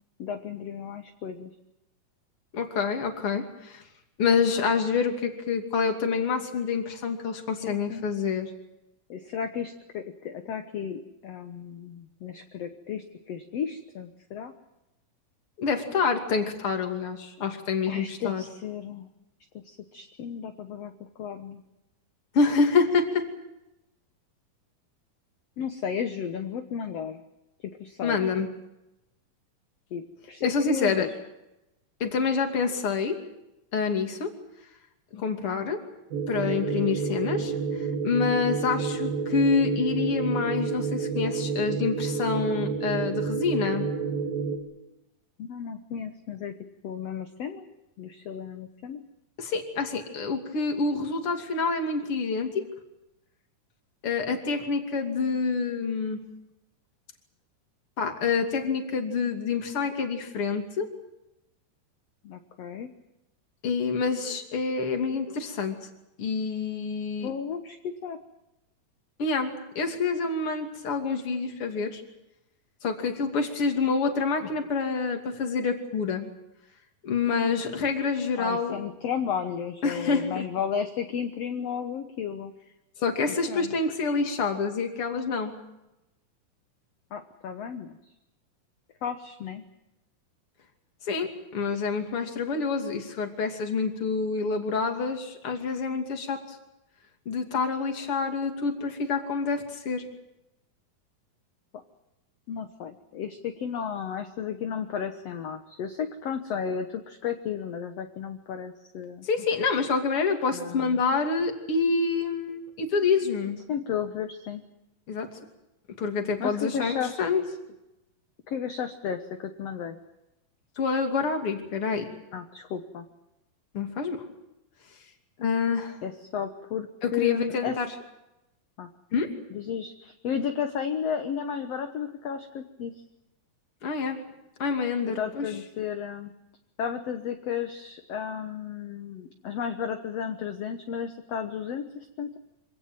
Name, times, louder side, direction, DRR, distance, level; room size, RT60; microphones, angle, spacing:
voice 1, 0.2-1.5 7.6-8.1 9.1-14.5 17.9-19.1 19.5-20.9 21.2-21.6 25.6-27.2 27.6-28.2 29.9-31.1 45.4-46.5 46.8-47.7 48.0-49.0 62.2-62.9 67.2-68.2 78.4-82.5 83.3-83.7 87.1-88.0 89.0-89.6 102.5-109.3 110.5-111.0 113.7-114.6 116.4-117.2 118.5-120.0 122.3-123.1 126.0-127.8 128.8-128.9 129.5-133.0 135.1-136.3 136.8-142.4, left 7 dB, 65° left, 7 dB, 1.7 m, -33 dB
voice 2, 2.5-3.8 4.2-8.5 15.6-18.4 22.3-23.3 28.0-28.5 30.4-31.1 32.0-33.2 33.7-34.3 35.1-35.8 36.3-37.5 37.8-43.9 49.4-52.6 54.0-56.2 58.0-60.9 63.6-65.8 66.2-67.3 69.2-72.0 72.8-76.3 77.0-78.8 79.8-80.5 83.0-85.5 91.0-96.6 97.3-100.1 109.2-113.6 115.1-115.4 116.0-117.4 120.8-122.1 123.7-124.2 125.4-126.0 127.0-127.9 129.1-129.3 133.8-134.2 134.6-135.4, left 5 dB, 40° left, 4 dB, 3.3 m, -27 dB
sound 1, 36.1-44.6, right 5 dB, 75° right, 4.1 m, -29 dB
25.5 x 17.5 x 9.1 m, 0.92 s
omnidirectional pair, 4.3 m